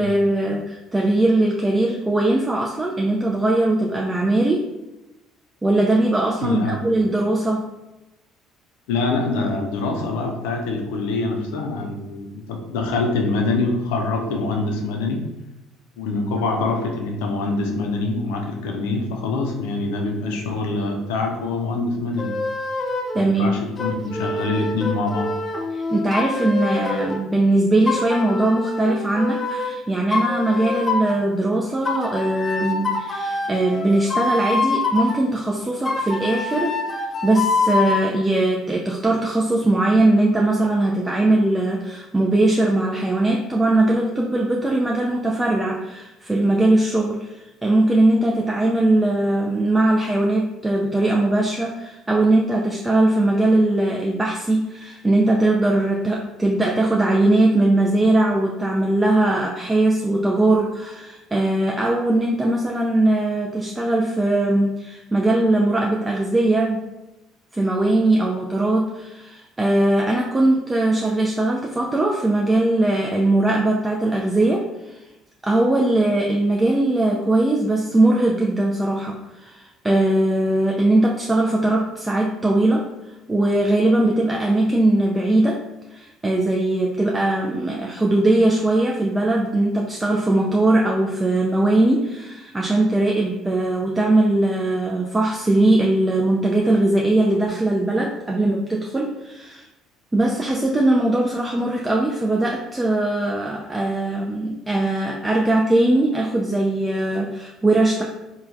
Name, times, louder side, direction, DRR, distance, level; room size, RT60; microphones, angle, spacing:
voice 1, 0.0-4.7 5.6-7.7 23.1-23.6 25.7-36.8 37.0-66.8 67.5-74.7 75.4-82.9 83.3-85.6 85.9-99.7 100.1-108.0, right 2 dB, 20° right, -1 dB, 0.3 m, -20 dB
voice 2, 6.4-6.8 8.9-15.3 16.0-22.3 23.1-25.3, left 3 dB, 80° left, 2 dB, 0.4 m, -25 dB
sound 1, 22.2-23.2 23.8-27.2 27.9-29.7 30.1-31.2 31.9-35.2 35.9-38.1, left 3 dB, 30° left, 0.5 m, -25 dB
3.1 x 2.2 x 2.4 m, 0.99 s
hypercardioid pair, 65°, 0 cm